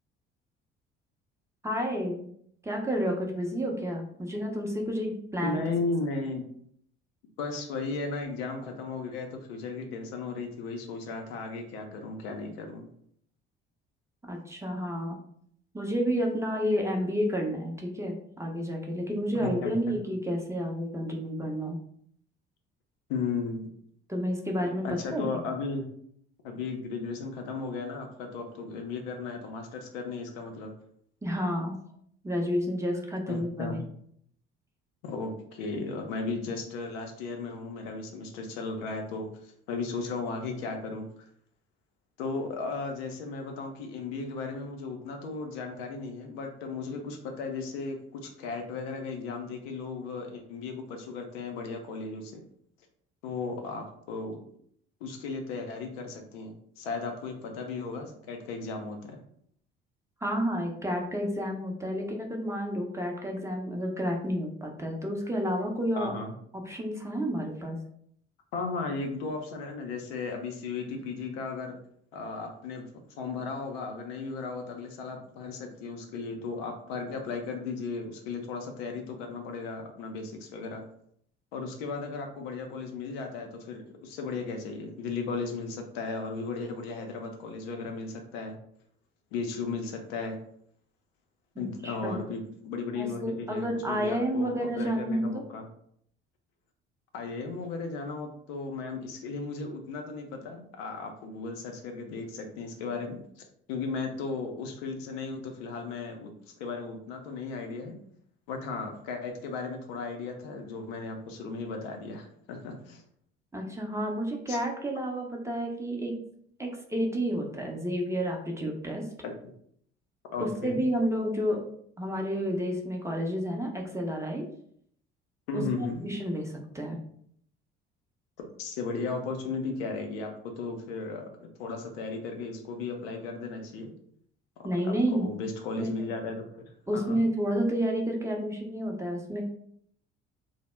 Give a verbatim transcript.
हाय। क्या कर रहे हो? कुछ बिजी हो क्या? मुझे ना तुमसे कुछ एक प्लान नहीं डिस्कस करना नहीं, बस वही है ना। एग्जाम खत्म हो गया है तो फ्यूचर की टेंशन हो रही थी। वही सोच रहा था आगे क्या करूं क्या नहीं करूं। है। अच्छा, हाँ। मुझे भी अपना ये एमबीए करना है, ठीक है, आगे जाके। लेकिन मुझे अच्छा आइडिया नहीं अच्छा। है कि कैसे आगे कंटिन्यू करना है। हम्म। तुम्हें इसके बारे में अच्छा, पता तो है? अभी अभी ग्रेजुएशन खत्म हो गया ना आपका, तो अब तो एमबीए करना है तो मास्टर्स करनी है इसका मतलब। हाँ, ग्रेजुएशन जस्ट खत्म हुआ अच्छा। है। ओके। और मैं भी जस्ट लास्ट ईयर में हूँ, मेरा भी सेमेस्टर चल रहा है, तो मैं भी सोच रहा हूँ आगे क्या करूँ। तो अ, जैसे मैं बताऊं कि एमबीए के बारे में मुझे उतना तो जानकारी नहीं है, बट मुझे कुछ पता है। जैसे कुछ कैट वगैरह का एग्जाम दे के लोग एमबीए को परस्यू करते हैं बढ़िया कॉलेजों से। तो आप अ, उसके लिए तैयारी कर सकती हैं। शायद आपको ये पता भी होगा, कैट का एग्जाम होता है। हाँ हाँ, एक कैट का एग्जाम होता है, लेकिन अगर मान लो कैट का एग्जाम अगर क्रैक नहीं हो पाता है तो उसके अलावा कोई हाँ हाँ। ऑप्शंस हैं हमारे पास? हाँ हाँ, एक दो ऑप्शन है ना। जैसे अभी सीयूईटी पीजी का अगर अ, आपने फॉर्म भरा होगा, अगर नहीं भी भरा होगा तो अगले साल आप भर सकती हैं उसके लिए। तो आप भर के अप्लाई कर दीजिए। उसके लिए थोड़ा सा तैयारी तो करना पड़ेगा, अपना बेसिक्स वगैरह। और उसके बाद अगर आपको बढ़िया कॉलेज मिल जाता है तो फिर उससे बढ़िया क्या चाहिए। दिल्ली कॉलेज मिल सकता है, और भी बढ़िया बढ़िया हैदराबाद कॉलेज वगैरह मिल सकता है, बीएचयू मिल सकता है, अच्छा, और भी बड़ी बड़ी ऐसे यूनिवर्सिटीज हैं, अगर उसमें भी आईआईएम आपको वगैरह अप्लाई जाना करने हो का तो? मौका। आईआईएम वगैरह जाना हो तो मैम इसके लिए मुझे उतना तो नहीं पता। आ, आप गूगल सर्च करके देख सकते हैं इसके बारे में, क्योंकि मैं तो उस फील्ड से नहीं हूँ, तो फिलहाल मैं उसके बारे में उतना तो नहीं आइडिया है। बट हाँ, कैट के बारे में थोड़ा आइडिया था जो मैंने आपको शुरू में ही बता दिया। अच्छा, हाँ, मुझे कैट के अलावा पता है कि एक एक्स एटी होता है, जेवियर एप्टीट्यूड टेस्ट। उससे ओके। भी हम लोग जो हमारे देश में कॉलेजेस है ना, एक्सएलआरआई, हम्म हम्म उसमें हम्म। एडमिशन ले सकते हैं। तो इससे बढ़िया अपॉर्चुनिटी क्या रहेगी आपको? तो फिर थोड़ा सा तैयारी करके इसको भी अप्लाई कर देना चाहिए, और नहीं नहीं, आपको बेस्ट कॉलेज उसमें मिल जाता है तो फिर। हाँ हाँ। उसमें थोड़ा सा तैयारी करके एडमिशन नहीं होता है उसमें।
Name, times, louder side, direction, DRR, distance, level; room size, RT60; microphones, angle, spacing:
voice 1, 1.6-2.2 2.6-5.6 14.2-15.2 15.7-21.8 24.1-24.9 25.1-25.2 31.2-31.8 32.2-33.8 60.2-66.1 66.7-67.8 91.6-92.3 93.0-95.4 113.5-116.2 116.6-119.0 120.4-121.6 122.0-124.5 125.5-127.0 134.6-135.3 135.8-135.9 136.9-139.4, equal, 10° right, 1 dB, 0.5 m, -30 dB
voice 2, 5.4-6.4 7.4-12.9 19.3-19.9 23.1-23.7 24.8-25.8 26.4-30.7 33.3-33.8 35.0-41.3 42.2-52.4 53.2-54.4 55.0-59.2 65.9-66.3 68.5-71.8 72.1-72.9 73.2-80.8 81.5-88.6 89.3-90.4 91.6-95.7 97.1-106.3 106.6-108.0 108.5-113.0 114.5-114.6 119.2-119.3 120.3-120.8 125.5-126.0 128.4-133.9 134.8-137.2, left 4 dB, 80° left, 3 dB, 0.5 m, -35 dB
2.0 x 2.0 x 3.1 m, 0.67 s
hypercardioid pair, 55°, 30 cm